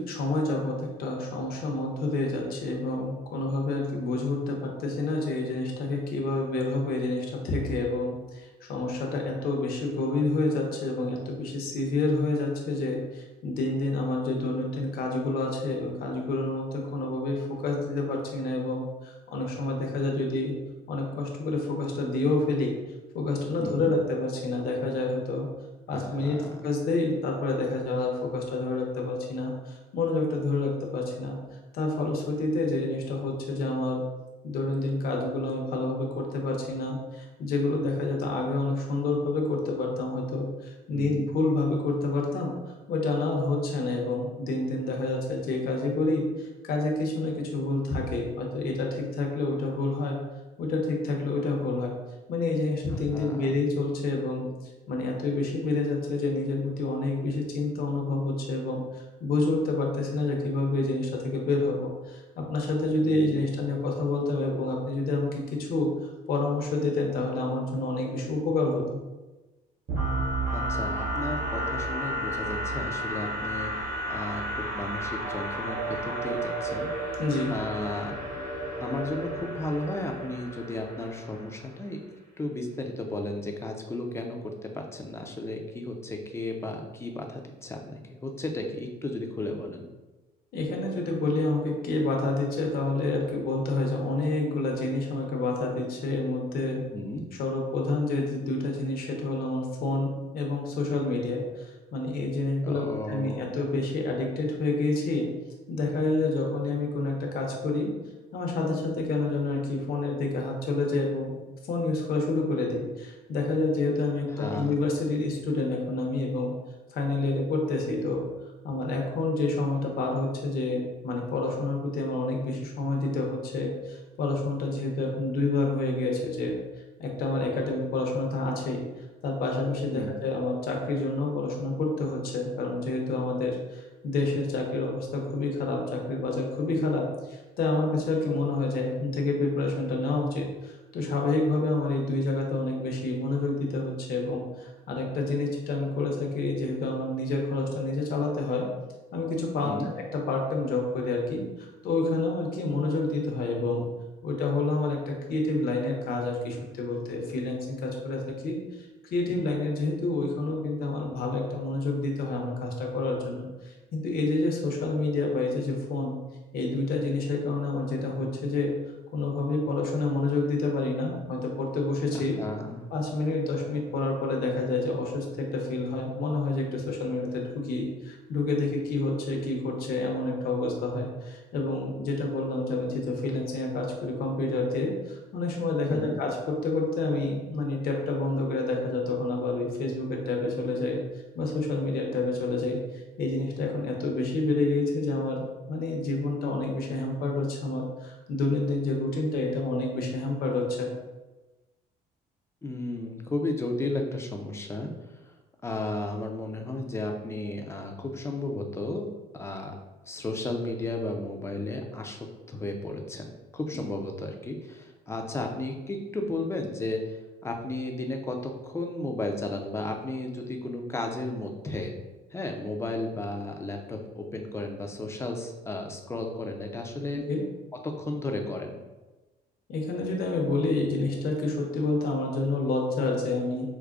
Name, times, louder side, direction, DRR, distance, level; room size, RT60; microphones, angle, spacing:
voice 1, 0.0-20.6 20.9-22.7 23.1-25.5 25.9-26.4 26.6-31.4 31.7-34.0 34.4-42.5 42.9-50.2 50.6-51.9 52.3-54.5 54.9-65.9 66.3-69.0 77.2-77.5 90.5-96.9 97.4-105.3 105.7-107.9 108.3-111.4 111.7-116.5 116.9-118.2 118.6-126.6 127.0-128.8 129.2-148.7 149.1-153.9 154.2-158.6 159.0-166.1 166.5-168.7 169.1-172.4 172.9-191.0 191.4-200.9 227.3-227.4 229.7-233.7, left 2 dB, 65° left, 0 dB, 0.8 m, -28 dB
voice 2, 23.6-23.9 25.9-26.6 40.9-41.2 53.1-53.6 63.0-63.5 70.5-73.7 74.1-77.2 77.5-78.2 78.8-82.0 82.4-89.9 96.9-97.2 102.6-103.6 114.4-114.8 129.9-130.2 149.6-149.9 172.1-172.9 185.9-186.2 202.6-204.9 205.6-209.1 209.3-209.8 210.1-212.2 212.5-217.1 217.4-221.9 222.3-227.2 227.8-228.7, left 2 dB, 15° left, 3 dB, 0.5 m, -34 dB
sound 1, 69.9-81.7, right 1 dB, 50° right, 1.1 m, -32 dB
4.7 x 2.1 x 2.4 m, 1.1 s
cardioid pair, 110°, 17 cm